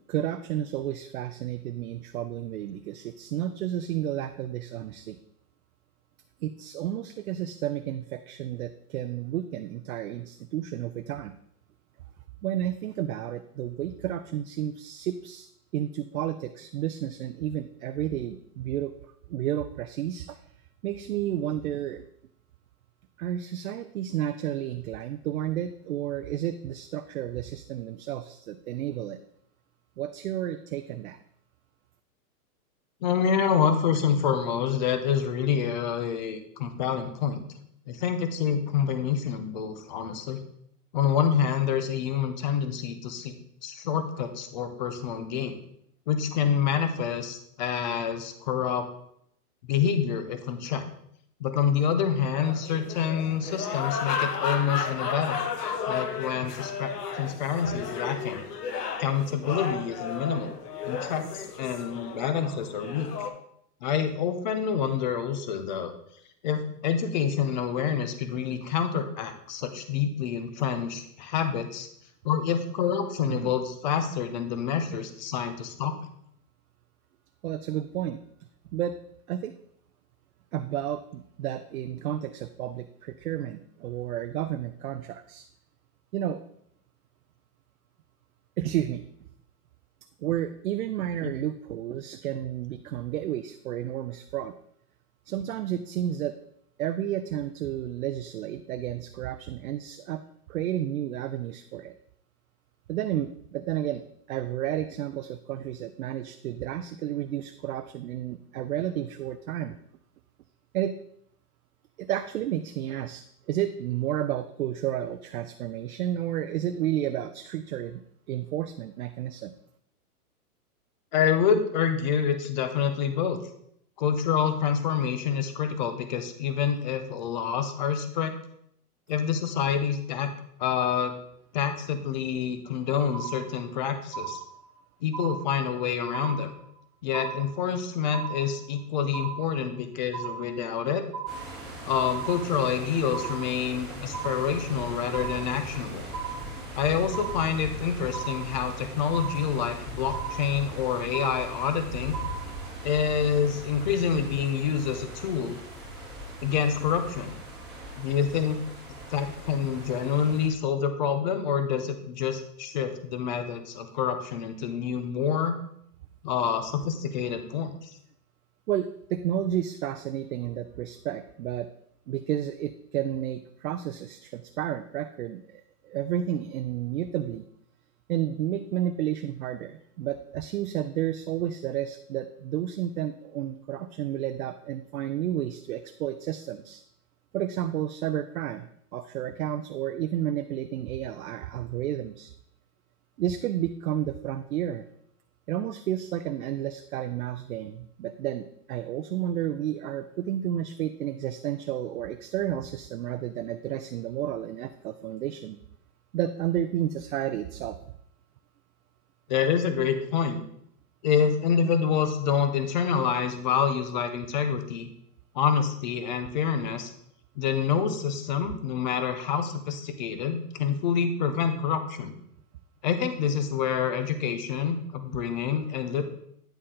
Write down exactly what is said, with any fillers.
Corruption has always fascinated me in troubling way because it's not just a single act of dishonesty. It's almost like a systemic infection that can weaken entire institution over time. When I think about it, the way corruption seems seeps into politics, business, and even everyday bureauc- bureaucracies makes me wonder, are societies naturally inclined toward it, or is it the structure of the system themselves that enable it? What's your take on that? Um, you know what? First and foremost, that is really a compelling point. I think it's a combination of both, honestly. On one hand, there's a human tendency to seek shortcuts or personal gain, which can manifest as corrupt behavior if unchecked. But on the other hand, certain systems make it almost inevitable, like when transpa- transparency is lacking, accountability is minimal, and checks and balances are weak. I often wonder also, though, if education and awareness could really counteract such deeply entrenched habits, or if corruption evolves faster than the measures designed to stop it. Well, that's a good point. But I think about that in context of public procurement or government contracts. You know, excuse me, where even minor loopholes can become gateways for enormous fraud. Sometimes it seems that every attempt to legislate against corruption ends up creating new avenues for it. But then, but then again, I've read examples of countries that managed to drastically reduce corruption in a relative short time, and it it actually makes me ask: is it more about cultural transformation, or is it really about stricter enforcement mechanism? I would argue it's definitely both. Cultural transformation is critical because even if laws are strict, if the society tac- uh, tacitly condones certain practices, people will find a way around them. Yet enforcement is equally important because without it, um, cultural ideals remain aspirational rather than actionable. I also find it interesting how technology like blockchain or A I auditing is increasingly being used as a tool against corruption. Do you think tech can genuinely solve the problem, or does it just shift the methods of corruption into new, more uh, sophisticated forms? Well, technology is fascinating in that respect, but because it can make processes transparent, record everything immutably, and make manipulation harder. But as you said, there's always the risk that those intent on corruption will adapt and find new ways to exploit systems. For example, cybercrime, offshore accounts, or even manipulating A L algorithms. This could become the frontier. It almost feels like an endless cat and mouse game. But then I also wonder we are putting too much faith in existential or external system rather than addressing the moral and ethical foundation that underpins society itself. That is a great point. If individuals don't internalize values like integrity, honesty, and fairness, then no system, no matter how sophisticated, can fully prevent corruption. I think this is where education, upbringing, and lit-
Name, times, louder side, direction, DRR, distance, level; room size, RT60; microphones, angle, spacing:
voice 1, 0.0-5.2 6.4-11.3 12.4-15.5 15.7-18.9 19.3-20.4 20.8-22.0 23.2-29.2 30.0-31.2 73.3-73.5 77.4-78.2 78.7-79.0 79.3-79.5 80.5-85.5 86.1-86.4 88.6-89.0 90.2-94.5 95.3-96.3 96.8-100.2 100.5-101.9 102.9-104.0 104.3-109.8 110.7-110.9 112.0-118.0 118.3-119.5 168.7-171.7 172.1-177.5 178.1-186.8 187.3-188.7 188.9-192.3 193.2-194.8 195.5-205.6 206.1-207.8, right 11 dB, 65° right, 9 dB, 0.5 m, -31 dB
voice 2, 33.0-37.5 37.9-40.4 40.9-43.3 43.6-45.5 46.1-48.9 49.6-50.8 51.4-55.5 55.9-56.9 57.2-58.4 59.0-60.5 60.8-63.1 63.8-65.9 66.4-71.9 72.2-76.0 121.1-123.4 124.0-128.3 129.1-130.3 130.6-131.1 131.5-134.4 135.0-136.5 137.0-141.0 141.8-146.1 146.7-152.2 152.8-155.6 156.4-157.4 158.0-158.6 159.1-165.6 166.2-167.9 209.3-210.4 211.0-214.9 215.3-216.9 217.4-222.1 222.8-226.0, left 8 dB, 30° left, 9 dB, 0.5 m, -27 dB
sound 1, 52.4-63.3, left 6 dB, 80° left, 1.0 m, -33 dB
sound 2, 133.1-133.8 134.1-134.8 135.1-135.8 136.1-136.8 137.1-137.8 138.1-138.8 139.1-139.8 140.1-140.8 141.1-141.8 142.1-142.8 143.1-143.8 144.1-144.8 145.1-145.8 146.1-146.8 147.1-147.8 148.1-148.8 149.1-149.8 150.1-150.8 151.1-151.8 152.1-152.8, right 7 dB, 85° right, 1.1 m, -37 dB
thunderclap rain rumble, 141.3-160.5, equal, ahead, 2.1 m, -40 dB
9.1 x 4.2 x 3.7 m, 0.71 s
hypercardioid pair, 150°, 46 cm